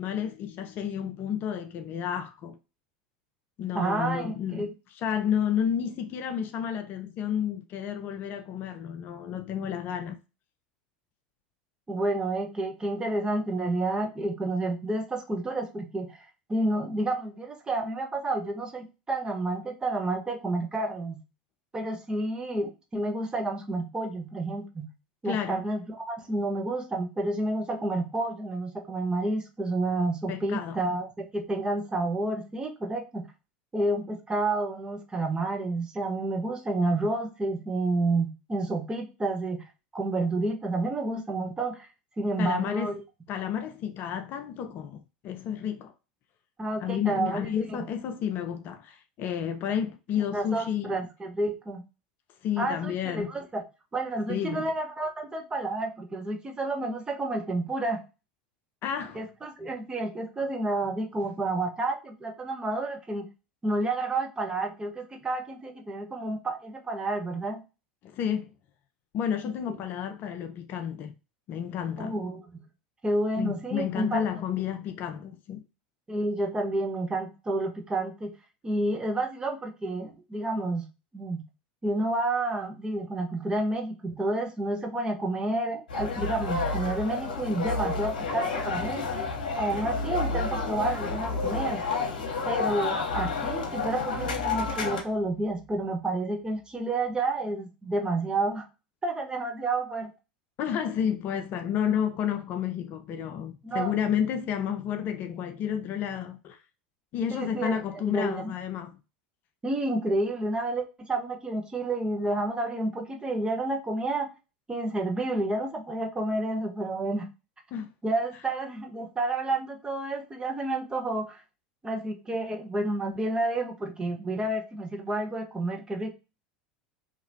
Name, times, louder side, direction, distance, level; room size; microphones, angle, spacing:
voice 1, 0.0-2.6 3.6-4.7 5.0-10.2 25.2-25.6 30.3-30.8 42.4-42.9 43.3-45.9 46.8-51.0 52.4-53.3 54.3-54.7 58.8-59.2 68.0-68.5 69.1-71.1 71.5-72.2 73.4-75.6 100.6-106.6 107.1-109.0 117.7-117.9, left 9 dB, 45° left, 0.4 m, -31 dB
voice 2, 3.7-4.7 11.9-21.2 21.7-24.9 25.2-31.1 31.3-33.2 33.7-39.6 39.9-41.9 42.2-43.0 46.6-47.8 50.3-51.8 52.6-53.6 53.9-58.0 59.1-63.3 63.6-67.6 72.0-72.6 73.0-74.2 76.1-78.3 78.6-80.9 81.1-81.4 81.8-89.1 89.6-91.8 92.5-98.7 99.0-100.1 103.6-103.9 107.3-108.5 109.6-114.3 114.7-117.3 118.0-121.4 121.8-126.1, right 2 dB, 15° right, 0.8 m, -30 dB
sound 1, 85.9-95.0, left 4 dB, 75° left, 0.9 m, -30 dB
sound 2, 90.8-92.4 94.1-95.9, right 11 dB, 60° right, 0.5 m, -44 dB
3.0 x 2.9 x 2.6 m
figure-of-eight pair, 80°, 5 cm